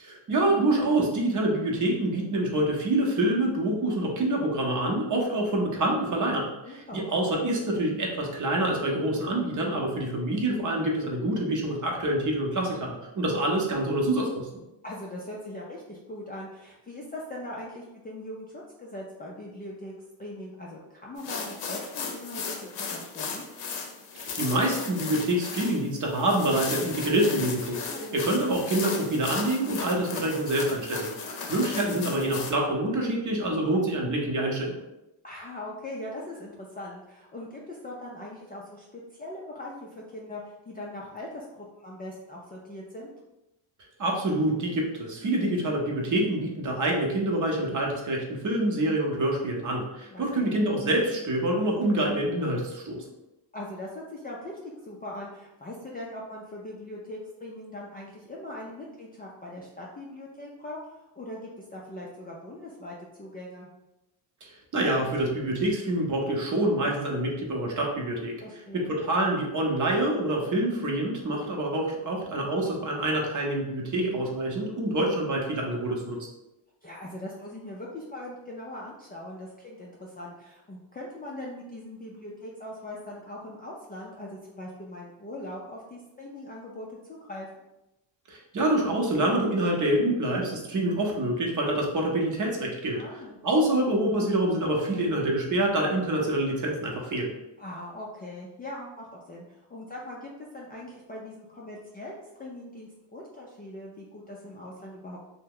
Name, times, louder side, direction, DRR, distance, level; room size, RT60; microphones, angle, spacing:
voice 1, 0.0-14.5 24.1-27.8 28.1-31.1 31.5-34.8 44.0-53.0 64.4-68.3 68.7-76.2 88.3-93.0 93.4-97.3, right 1 dB, 40° right, -1 dB, 0.7 m, -26 dB
voice 2, 6.6-7.1 14.8-19.9 20.2-23.5 27.9-28.2 31.2-31.6 35.2-43.1 50.1-50.5 53.5-63.7 68.4-68.9 76.8-87.5 92.9-93.4 97.6-105.2, left 1 dB, 20° left, -4 dB, 0.3 m, -41 dB
sound 1, 21.2-32.5, left 5 dB, 60° left, 0.7 m, -36 dB
2.7 x 2.1 x 3.7 m, 0.94 s
cardioid pair, 105°, 49 cm